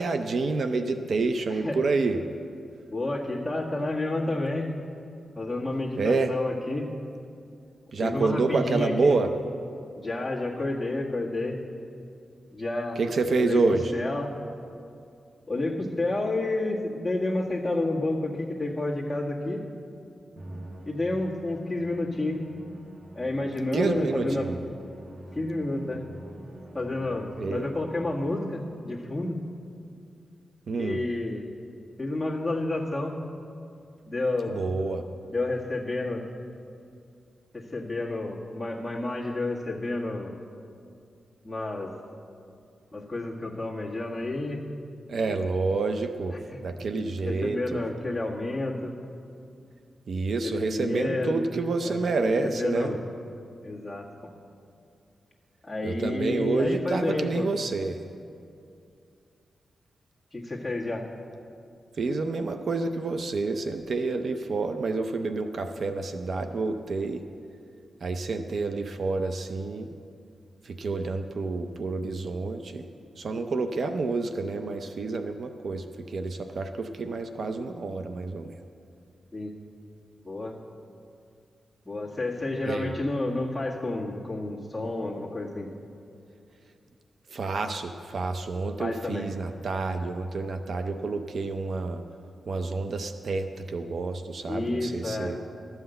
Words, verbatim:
na meditation e por aí. Boa, aqui tá, tá na mesma também. Fazendo uma meditação é. aqui. Já acordou com aquela aqui. boa? Já, já acordei, acordei. Já. O que, que você fez hoje? Olhei pro céu e daí dei uma sentada no banco aqui, que tem fora de casa aqui. E dei uns, uns quinze minutinhos. É, imaginando. quinze minutinhos? A... quinze minutos, é. Fazendo. É. Mas eu coloquei uma música de fundo. Hum. E fiz uma visualização. Deu. Boa. Deu recebendo. Recebendo. Uma, uma imagem deu recebendo umas. umas coisas que eu tô almejando aí. É, lógico, daquele jeito. Recebendo aquele aumento. Isso, recebendo dinheiro, tudo que você merece, né? Exato. Aí, eu também hoje estava que nem você. O que, que você fez já? Fiz a mesma coisa que você, sentei ali fora, mas eu fui beber um café na cidade, voltei. Aí sentei ali fora assim, fiquei olhando pro, pro horizonte. Só não coloquei a música, né? Mas fiz a mesma coisa. Fiquei ali só porque eu acho que eu fiquei mais quase uma hora, mais ou menos. Sim. Boa. Boa. Você, você geralmente é. não, não faz com, com som, alguma coisa assim? Faço, faço. Ontem faz eu também. fiz na tarde. Ontem na tarde eu coloquei uma, umas ondas teta que eu gosto, sabe? Isso, não sei é. se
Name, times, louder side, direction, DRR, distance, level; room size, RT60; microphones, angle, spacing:
voice 1, 0.0-2.2 6.0-6.3 7.9-9.3 13.0-13.9 23.7-24.6 27.4-27.7 30.7-31.0 34.5-35.1 45.1-47.8 50.1-53.0 55.8-58.0 62.0-67.2 68.0-69.9 70.6-72.9 73.2-78.6 82.7-82.9 87.3-92.0 92.5-95.4, right 3 dB, 60° right, 7 dB, 0.5 m, -28 dB
voice 2, 2.9-4.7 5.4-6.9 8.0-9.2 10.0-11.6 12.5-13.0 13.4-14.3 15.5-19.6 20.9-22.4 23.2-24.5 25.4-26.0 26.7-29.4 30.8-31.5 32.0-33.2 34.1-34.6 35.3-36.3 37.5-40.3 41.4-41.9 42.9-44.6 46.5-46.6 47.2-48.9 50.4-51.4 51.8-52.0 52.2-53.0 53.6-54.3 55.6-57.5 60.3-61.0 79.3-79.5 80.2-80.6 81.9-85.7 88.8-89.3 94.5-95.5, left 2 dB, 5° left, -4 dB, 1.8 m, -30 dB
Musical instrument, 20.4-28.9, right 1 dB, 40° right, 1.2 m, -46 dB
13.5 x 5.7 x 7.9 m, 2.5 s
wide cardioid pair, 100°, 0 cm